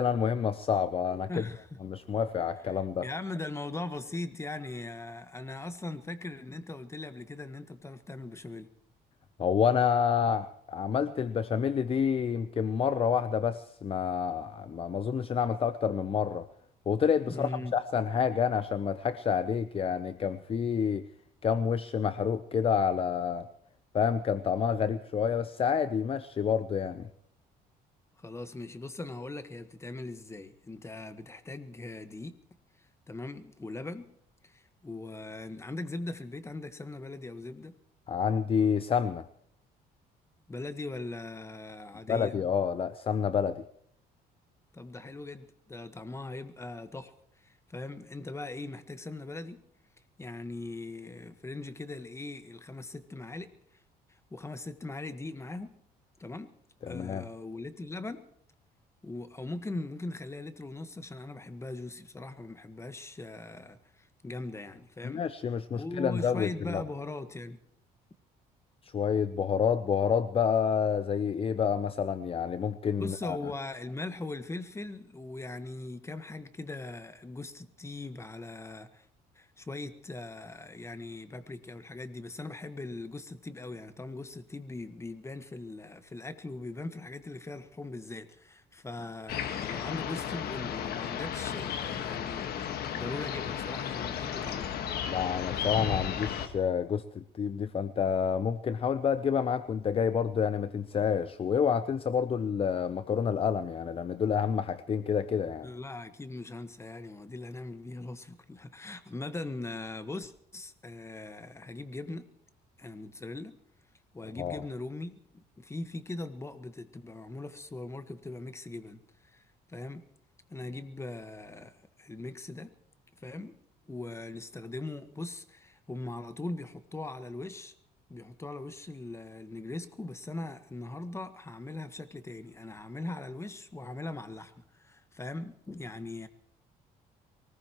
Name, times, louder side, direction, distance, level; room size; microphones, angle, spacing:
voice 1, 0.0-1.4 1.8-3.1 9.4-16.5 16.9-21.1 21.4-23.5 23.9-27.1 38.1-39.3 42.1-43.6 56.8-57.2 65.0-66.8 68.8-73.4 95.0-105.7 114.4-114.6, left 7 dB, 35° left, 0.7 m, -28 dB
voice 2, 1.3-1.8 3.0-8.7 17.2-17.7 28.2-32.4 32.8-34.1 34.4-37.8 40.5-42.4 44.7-49.6 50.2-53.8 54.1-55.8 56.2-56.5 56.9-58.2 59.0-65.3 65.7-67.6 73.0-79.1 79.3-94.7 105.6-112.3 112.8-113.6 114.1-120.1 120.5-122.8 123.2-123.6 123.9-127.7 128.1-136.3, left 2 dB, 15° left, 1.4 m, -40 dB
sound 1, 89.3-96.5, left 9 dB, 65° left, 1.6 m, -34 dB
23.5 x 19.5 x 3.1 m
cardioid pair, 110°, 17 cm